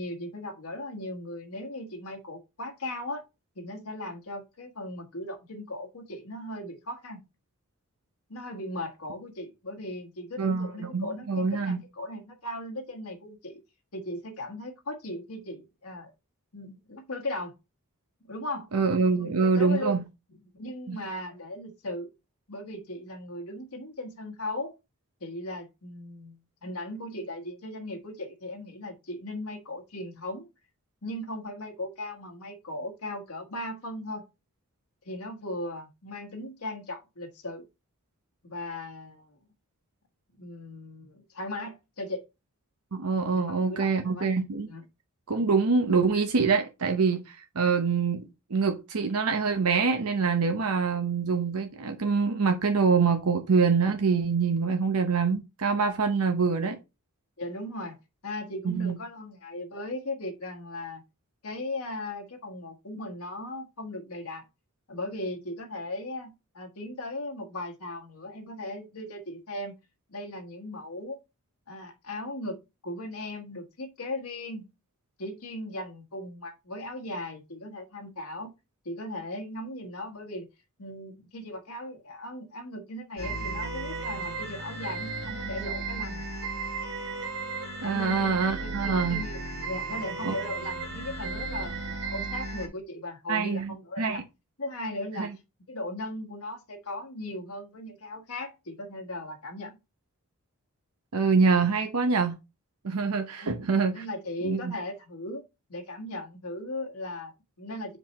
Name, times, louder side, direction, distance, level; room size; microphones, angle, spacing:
voice 1, 0.0-3.2 3.5-7.2 8.3-13.6 13.9-16.1 16.5-17.5 18.2-18.7 19.1-20.0 20.5-22.1 22.5-24.7 25.2-30.5 31.0-34.3 35.0-37.7 38.4-39.4 40.4-42.2 43.3-44.3 44.7-44.8 57.4-58.0 58.2-61.0 61.4-64.4 64.9-69.8 70.1-71.2 71.7-74.7 75.2-78.5 78.8-80.5 80.8-86.2 87.8-89.4 89.7-94.2 94.6-95.3 95.7-99.8 103.4-103.7 103.9-108.0, left 1 dB, 85° left, 1.4 m, -37 dB
voice 2, 10.4-11.8 18.7-20.0 20.9-21.0 42.9-44.7 45.3-56.8 58.6-58.9 87.8-89.2 90.2-90.3 93.3-94.2 95.2-95.3 101.1-102.4 102.8-104.0 104.4-104.7, right 5 dB, 85° right, 0.8 m, -25 dB
sound 1, 83.2-92.7, right 3 dB, 55° right, 3.3 m, -34 dB
5.5 x 5.1 x 4.2 m
head